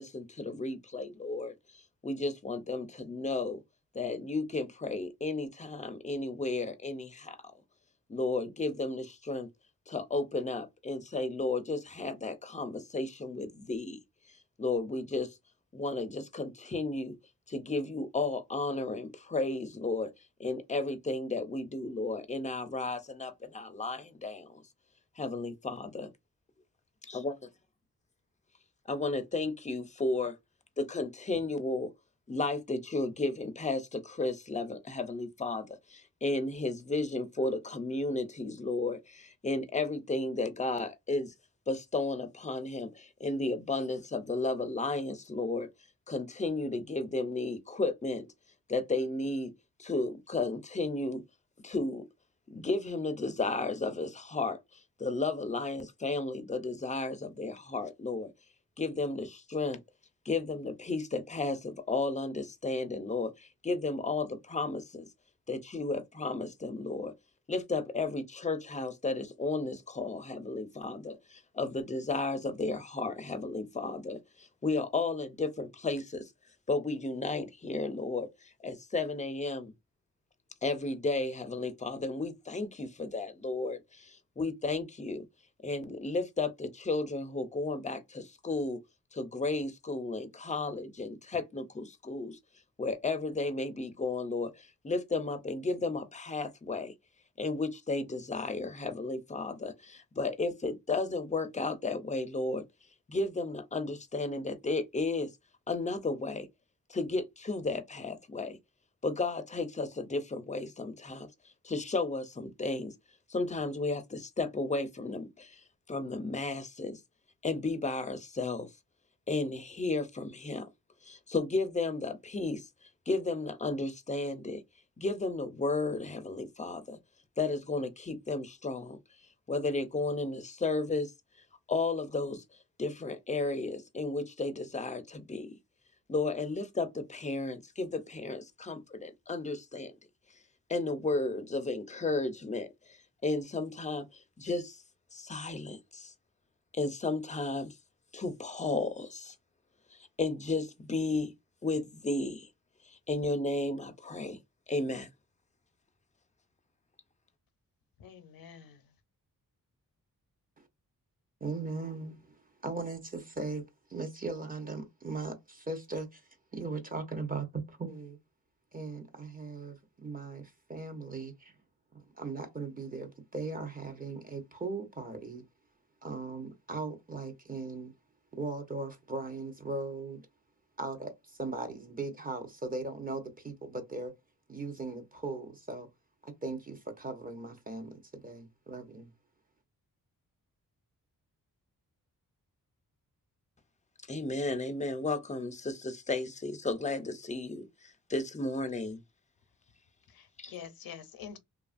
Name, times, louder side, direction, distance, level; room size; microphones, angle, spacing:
voice 1, 0.0-1.5 2.0-3.6 3.9-7.4 8.1-9.5 9.9-14.0 14.6-15.4 15.7-17.2 17.5-20.1 20.4-24.6 25.2-26.1 27.1-27.3 28.9-30.4 30.8-31.9 32.3-41.3 41.7-45.7 46.1-48.3 48.7-49.5 49.8-51.2 51.6-52.1 52.5-54.6 55.0-58.3 58.8-59.8 60.3-65.1 65.5-67.1 67.5-76.3 76.7-78.3 78.6-79.7 80.6-85.3 85.6-88.8 89.1-92.4 92.8-96.9 97.4-102.6 103.1-105.3 105.7-106.5 106.9-108.6 109.0-111.3 111.6-112.9 113.3-115.6 115.9-117.0 117.4-118.7 119.3-120.7 121.0-122.7 123.1-124.6 125.0-127.0 127.4-129.0 129.5-131.1 131.7-132.4 132.8-135.5 136.1-139.9 140.7-144.8 145.1-146.1 146.7-147.7 148.1-149.3 149.9-151.3 151.6-152.5 152.9-154.4 154.7-155.1 194.1-199.0 200.4-200.6, left 3 dB, 20° left, 0.4 m, -33 dB
voice 2, 158.0-158.8 200.1-201.4, left 8 dB, 80° left, 0.6 m, -47 dB
voice 3, 161.4-162.4 162.6-163.6 163.9-166.2 166.5-168.2 168.7-171.5 172.2-175.4 176.0-177.9 178.4-180.2 180.8-181.1 181.4-184.1 184.5-185.9 186.2-189.1, right 3 dB, 25° right, 0.7 m, -38 dB
2.8 x 2.4 x 2.4 m
wide cardioid pair, 95°, 35 cm